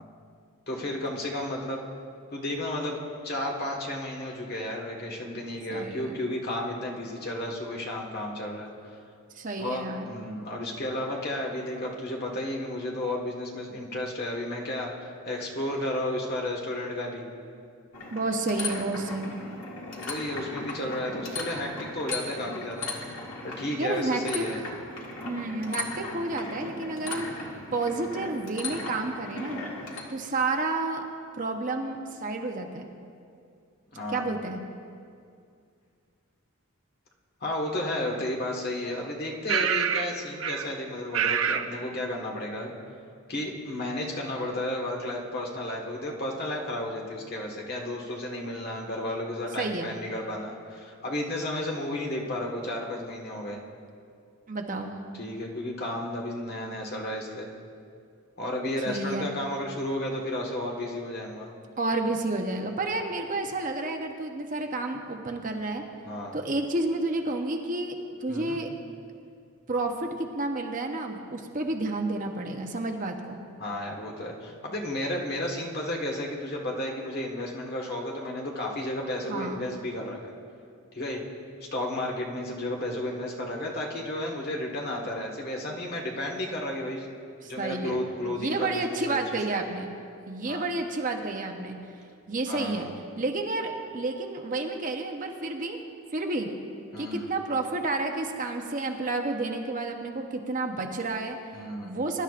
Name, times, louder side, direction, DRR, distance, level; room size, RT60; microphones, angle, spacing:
voice 1, 0.7-1.8 2.3-8.7 9.6-17.2 19.4-22.9 23.4-24.6 33.9-34.3 37.4-42.7 43.3-53.6 55.2-57.5 58.4-61.5 66.1-66.4 68.3-68.6 73.6-80.3 80.9-81.2 81.7-87.1 87.4-89.2 89.5-89.6 90.5-90.6 92.5-92.9 96.9-97.3 101.5-101.9, left 1 dB, 45° left, -1 dB, 1.6 m, -33 dB
voice 2, 5.7-6.1 9.3-10.1 18.1-19.3 23.8-24.7 25.2-27.3 27.7-29.6 30.1-31.0 31.4-32.9 34.1-34.6 49.6-49.9 54.5-54.9 58.9-59.3 61.8-65.8 66.3-67.9 68.2-68.7 69.7-73.4 79.3-79.6 87.4-88.0 88.3-89.9 90.3-91.8 92.3-92.9 93.2-95.8 96.1-96.5 97.0-101.4 101.8-102.2, right 2 dB, 40° right, 3 dB, 0.8 m, -30 dB
sound 1, 17.9-30.0, left 3 dB, 75° left, 2.0 m, -37 dB
sound 2, 38.0-38.1 39.5-40.1 40.4-40.7 41.1-41.7, right 8 dB, 65° right, 0.5 m, -26 dB
22.0 x 11.5 x 2.5 m, 2.3 s
head